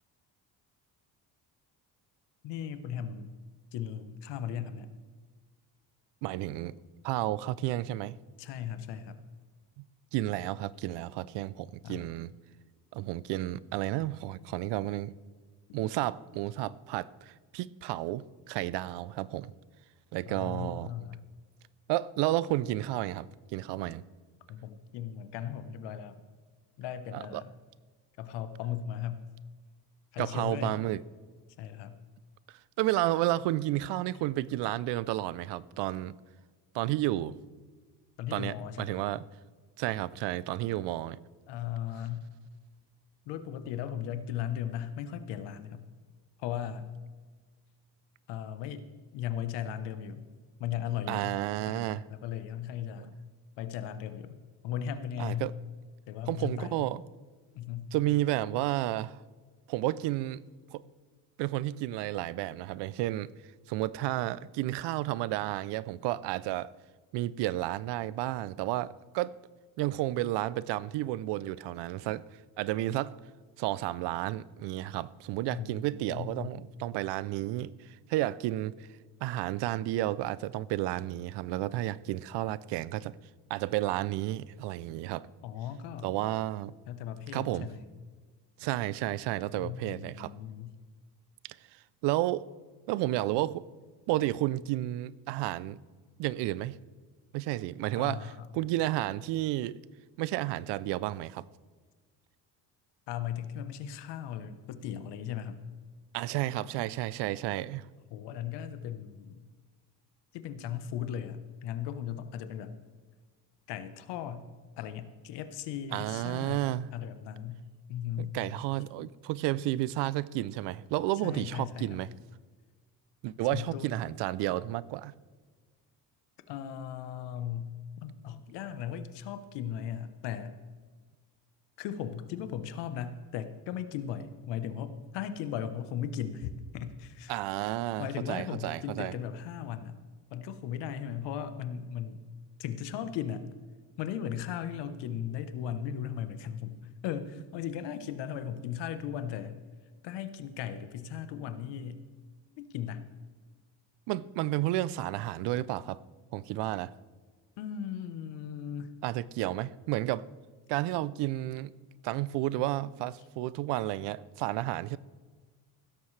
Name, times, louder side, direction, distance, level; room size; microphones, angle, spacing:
voice 1, 2.4-3.3 3.7-4.9 8.4-9.2 11.8-12.0 20.3-21.2 24.5-26.2 26.8-27.5 28.2-29.3 30.1-30.8 31.6-32.0 38.2-39.0 41.5-42.3 43.3-45.8 46.4-46.9 48.3-48.8 49.1-50.2 50.6-51.3 51.7-53.2 53.6-54.4 54.6-55.5 56.1-56.8 57.5-57.9 75.5-76.6 85.4-86.1 86.9-87.9 89.6-90.7 98.0-98.5 103.1-105.6 108.1-109.4 110.3-112.8 113.7-114.5 114.8-117.6 117.9-118.3 121.2-122.0 123.5-123.9 126.5-127.7 128.0-130.6 131.8-139.9 140.3-142.2 142.6-143.4 144.0-149.6 150.0-152.0 152.6-153.0 157.6-158.9, left 9 dB, 80° left, 1.1 m, -37 dB
voice 2, 6.2-6.7 7.0-8.2 9.8-9.9 10.1-12.3 12.9-15.1 15.7-19.5 20.1-20.9 21.9-24.0 27.1-27.4 30.2-31.0 32.8-36.1 36.7-37.3 38.3-39.2 39.8-41.2 51.1-52.0 53.0-53.1 55.2-55.5 56.3-57.0 57.9-59.2 59.7-60.4 60.7-60.8 61.4-63.3 63.7-66.7 67.1-69.4 69.8-72.2 72.6-73.2 73.6-78.7 79.2-83.1 83.5-85.3 86.0-86.7 87.3-87.7 88.6-90.3 91.4-91.6 92.0-92.5 92.9-93.6 94.1-95.8 96.2-96.8 97.3-99.8 100.2-101.4 106.1-107.9 115.9-116.9 118.2-122.1 123.2-125.1 137.3-139.1 154.1-156.0 156.3-156.9 159.0-160.3 160.7-161.7 162.0-165.0, right 16 dB, 80° right, 0.6 m, -31 dB
16.0 x 13.0 x 3.3 m
cardioid pair, 100°, 41 cm